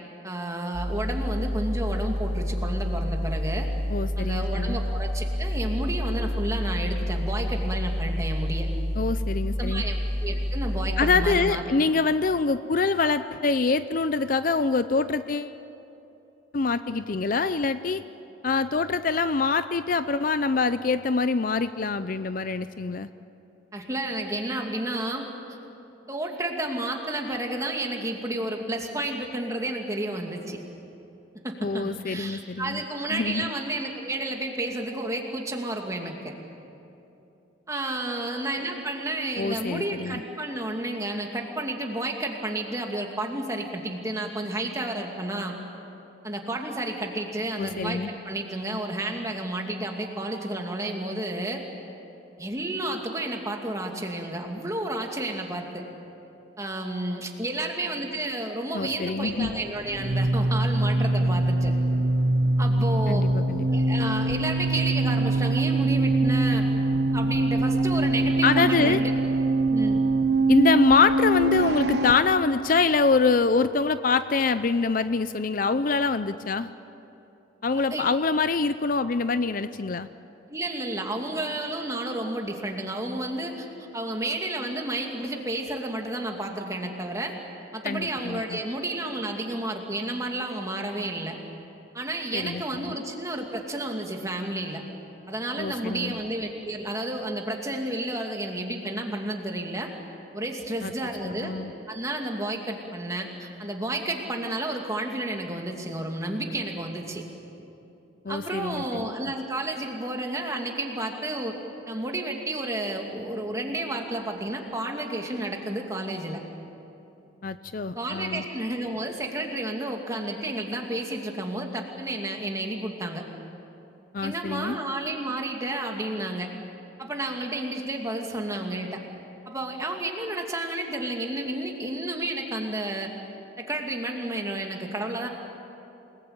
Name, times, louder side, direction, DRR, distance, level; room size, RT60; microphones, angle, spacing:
voice 1, 0.2-3.7 4.2-8.7 9.6-11.6 23.7-25.3 26.1-30.6 31.4-36.3 37.7-45.6 46.2-51.6 52.4-55.8 56.6-61.7 62.6-63.3 63.7-66.6 67.1-69.1 69.7-70.0 77.9-78.1 80.5-83.7 83.9-87.4 87.7-91.4 91.9-94.8 95.3-99.9 100.3-101.5 101.9-107.2 108.3-111.5 111.9-116.4 117.9-123.3 124.2-126.5 127.0-129.0 129.5-133.1 133.6-135.3, right 1 dB, 15° right, 2 dB, 2.5 m, -31 dB
sound 1, 0.7-11.3, equal, 40° right, 5.5 m, -28 dB
voice 2, 3.9-4.8 9.0-9.8 11.0-15.5 16.5-18.0 18.4-23.1 31.6-32.8 33.1-33.5 39.4-40.2 47.6-48.1 58.7-59.5 63.1-63.7 68.4-69.0 70.5-76.7 77.6-80.1 87.8-88.6 92.3-92.9 95.6-96.2 100.8-100.9 101.2-101.7 108.2-109.1 117.4-118.4 124.1-124.8, left 4 dB, 45° left, 12 dB, 0.5 m, -25 dB
sound 2, 59.3-72.1, right 2 dB, 60° right, 1.2 m, -23 dB
28.5 x 20.0 x 8.8 m, 2.9 s
head